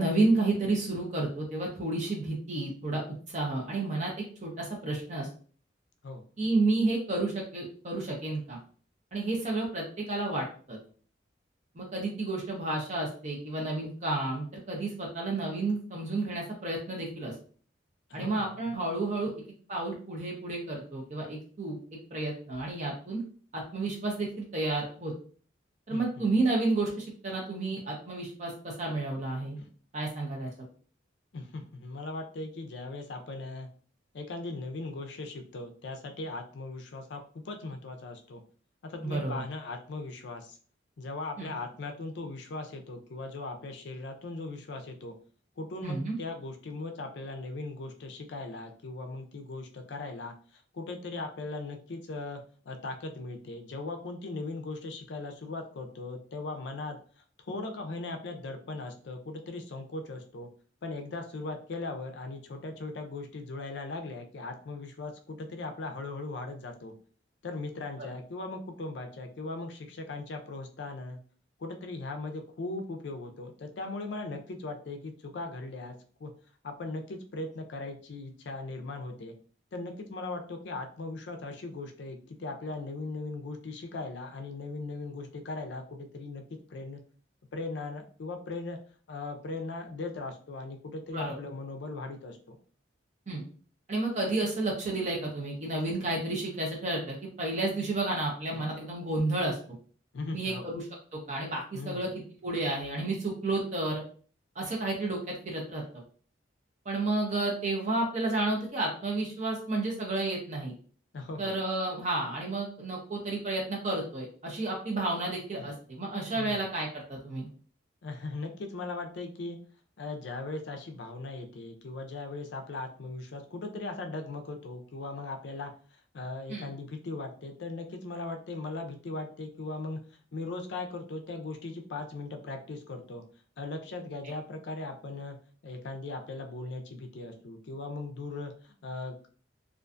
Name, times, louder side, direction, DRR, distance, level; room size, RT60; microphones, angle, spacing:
voice 1, 0.0-3.0 3.3-5.3 6.4-8.6 9.1-10.8 11.8-17.3 18.1-19.3 19.7-21.8 22.1-23.2 23.5-25.1 25.9-29.6 29.9-30.7 39.0-39.4 41.4-41.5 45.8-46.2 91.1-91.3 93.3-93.4 93.9-99.6 100.3-100.9 101.1-102.1 102.4-104.0 104.6-105.8 106.9-110.7 111.4-117.5 126.5-126.7, right 2 dB, 35° right, 0 dB, 0.5 m, -31 dB
voice 2, 18.1-18.4 25.9-26.2 29.6-29.7 31.3-33.7 34.1-38.4 38.8-40.6 41.0-45.1 45.6-50.3 50.7-52.4 52.7-57.0 57.5-60.5 60.8-66.9 67.4-71.2 71.6-76.3 76.6-79.3 79.7-86.4 86.7-87.0 87.5-88.8 89.1-92.6 98.5-98.6 100.1-100.7 101.7-102.1 111.1-111.6 115.6-115.7 116.4-116.6 118.0-119.6 120.0-125.7 126.1-130.0 130.3-133.2 133.6-135.4 135.6-139.3, left 3 dB, 60° left, 4 dB, 0.4 m, -39 dB
2.4 x 2.2 x 2.4 m, 0.43 s
head